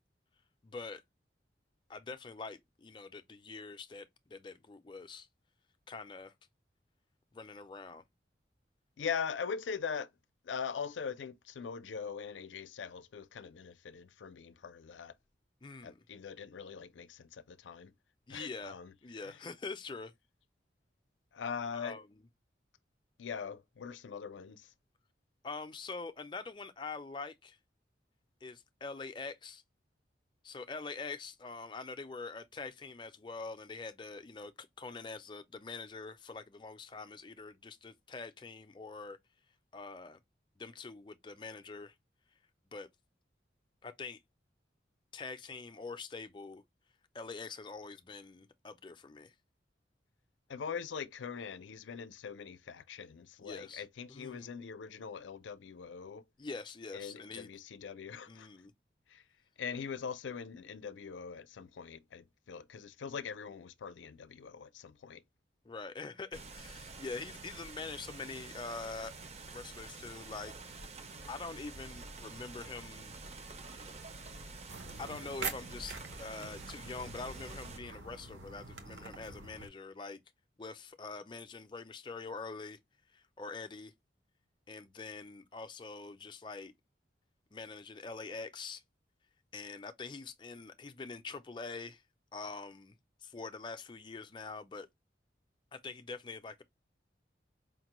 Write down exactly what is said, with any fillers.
But I definitely like, you know, the the years that that that group was kind of running around. Yeah, I would say that. Uh, also, I think Samoa Joe and A J Styles both kind of benefited from being part of that, uh, Mm, even though it didn't really like make sense at the time. yeah, um, yeah, it's true. uh, Um, yeah, what are some other ones? um, so another one I like is L A X. So L A X, um, I know they were a tag team as well, and they had the, you know, C- Conan as the, the manager for like the longest time as either just the tag team or uh them two with the manager. But I think tag team or stable, L A X has always been up there for me. I've always liked Conan. He's been in so many factions. Like, I Yes. think he was in Mm, the original L W O yes, yes. and And he, W C W. mm, And he was also in N W O at some point. I feel because it feels like everyone was part of the N W O at some point. right. Yeah, he he's managed so many uh wrestlers too. Like I don't even remember him. I don't know if I'm just uh, too young, but I don't remember him being a wrestler, but I just remember him as a manager, like with uh, managing Rey Mysterio early or Eddie, and then also just like managing L A X. And I think he's in he's been in Triple A um, for the last few years now, but I think he definitely is like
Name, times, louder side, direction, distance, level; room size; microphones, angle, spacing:
voice 1, 0.6-1.0 1.9-5.3 5.9-6.3 7.3-8.0 15.6-16.0 18.3-20.1 21.7-22.3 25.4-27.6 28.4-29.6 30.4-39.2 39.7-40.2 40.6-41.9 42.7-42.9 43.8-44.2 45.1-46.6 47.1-49.3 53.4-53.8 54.1-54.5 56.4-57.6 58.3-58.7 65.7-69.1 69.5-70.8 71.3-73.2 75.0-80.2 80.6-82.8 83.1-83.9 84.7-86.7 87.5-88.8 89.5-92.0 92.3-92.9 93.2-94.9 95.7-96.6, left 4 dB, 25° left, 0.4 m, -44 dB
voice 2, 9.0-10.1 10.4-15.1 15.8-17.9 18.3-18.9 19.3-19.4 21.3-22.0 23.2-24.7 50.5-56.2 56.9-58.5 59.1-59.2 59.6-65.2, left 6 dB, 90° left, 0.4 m, -42 dB
sound 1, 66.3-77.8, right 3 dB, 35° right, 0.5 m, -48 dB
moped-start-go-return-stop, 74.7-79.7, right 4 dB, 75° right, 0.9 m, -45 dB
5.1 x 2.2 x 2.9 m
head